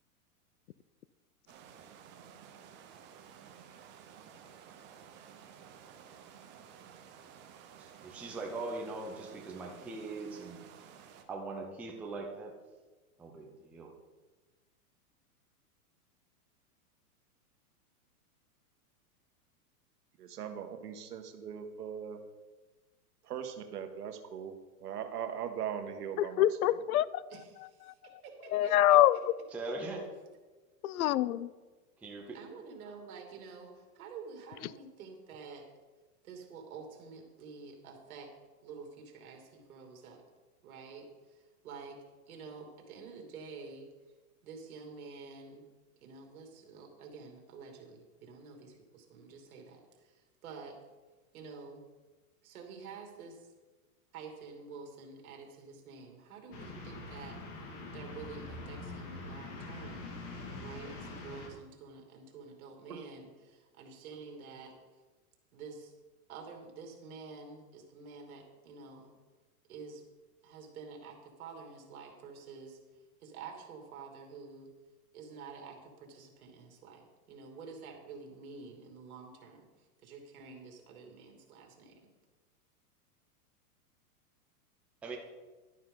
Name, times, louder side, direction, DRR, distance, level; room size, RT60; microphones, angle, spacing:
sound 1, 1.5-11.2, right 8 dB, 25° right, 0.9 m, -54 dB
voice 1, 7.8-10.6 11.3-12.5 13.2-13.9 29.5-30.1 32.0-32.4 85.0-85.2, right 3 dB, 5° right, 0 dB, 0.5 m, -41 dB
voice 2, 20.2-22.2 23.2-26.8 62.9-63.0, right 8 dB, 90° right, 7 dB, 1.4 m, -40 dB
voice 3, 26.4-27.2 28.5-29.2 30.8-31.5, left 13 dB, 70° left, 19 dB, 0.6 m, -25 dB
voice 4, 27.3-28.0 28.2-29.0 32.3-35.7 36.2-38.3 38.6-40.2 40.6-42.0 42.3-43.9 44.4-45.6 46.0-50.8 51.3-51.8 52.4-53.5 54.1-57.4 57.9-60.1 60.6-64.7 65.5-65.9 66.3-69.1 69.7-70.0 70.4-72.8 73.2-74.7 75.1-79.7 80.0-82.0, right 5 dB, 65° right, 2 dB, 2.9 m, -49 dB
sound 2, 56.5-61.5, left 2 dB, 35° left, 2.4 m, -44 dB
12.0 x 9.5 x 3.9 m, 1.2 s
supercardioid pair, 155°, 46 cm